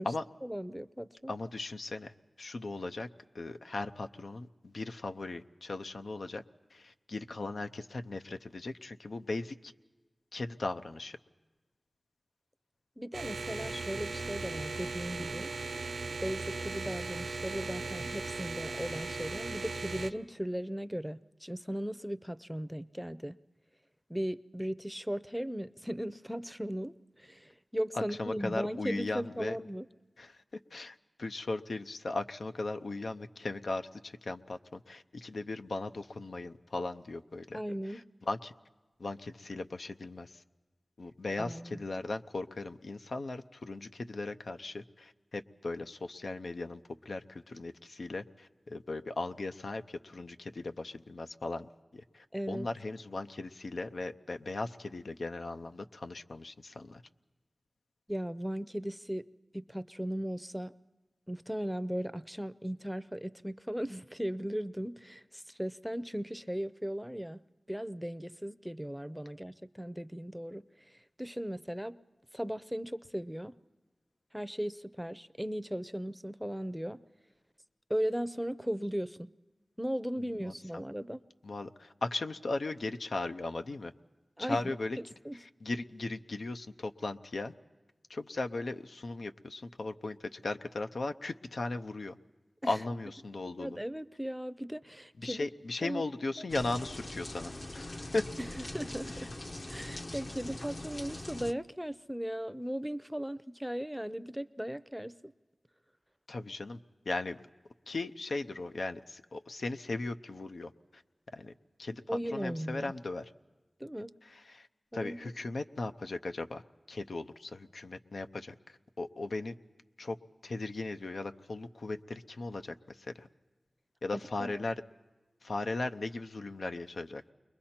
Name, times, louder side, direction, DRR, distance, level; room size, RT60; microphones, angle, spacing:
voice 1, 0.4-1.3 13.0-15.5 16.2-23.4 24.1-29.9 37.5-38.0 41.4-41.8 52.3-52.7 58.1-59.3 59.5-60.7 61.3-67.4 67.7-71.9 72.3-73.5 74.3-77.0 77.9-79.3 79.8-81.2 84.4-85.4 92.6-92.8 93.6-95.4 95.8-96.0 98.6-99.3 99.7-105.3 112.1-112.9 113.8-114.1 114.9-115.3 124.4-124.5, equal, 5° right, 15 dB, 0.6 m, -37 dB
voice 2, 1.3-2.1 2.4-3.1 3.3-6.4 6.7-9.7 10.3-11.2 27.9-29.6 30.2-30.4 30.7-37.6 37.9-38.0 38.3-38.5 39.0-40.4 41.0-51.7 51.9-57.0 81.4-83.9 84.4-85.0 85.4-87.5 88.1-92.2 92.6-93.8 95.2-98.3 99.1-99.3 106.3-106.8 107.1-107.5 107.9-111.0 111.3-111.5 111.8-112.0 112.3-113.3 114.2-114.7 114.9-116.6 116.9-118.5 119.0-119.5 120.0-120.2 120.4-123.3 124.0-124.8 125.4-127.2, left 2 dB, 85° left, 7 dB, 0.7 m, -37 dB
sound 1, 13.1-20.1, right 3 dB, 90° right, 0.8 m, -38 dB
sound 2, 96.5-101.5, left 1 dB, 45° left, 0.8 m, -42 dB
29.0 x 22.5 x 4.4 m, 1.2 s
wide cardioid pair, 50°, 0 cm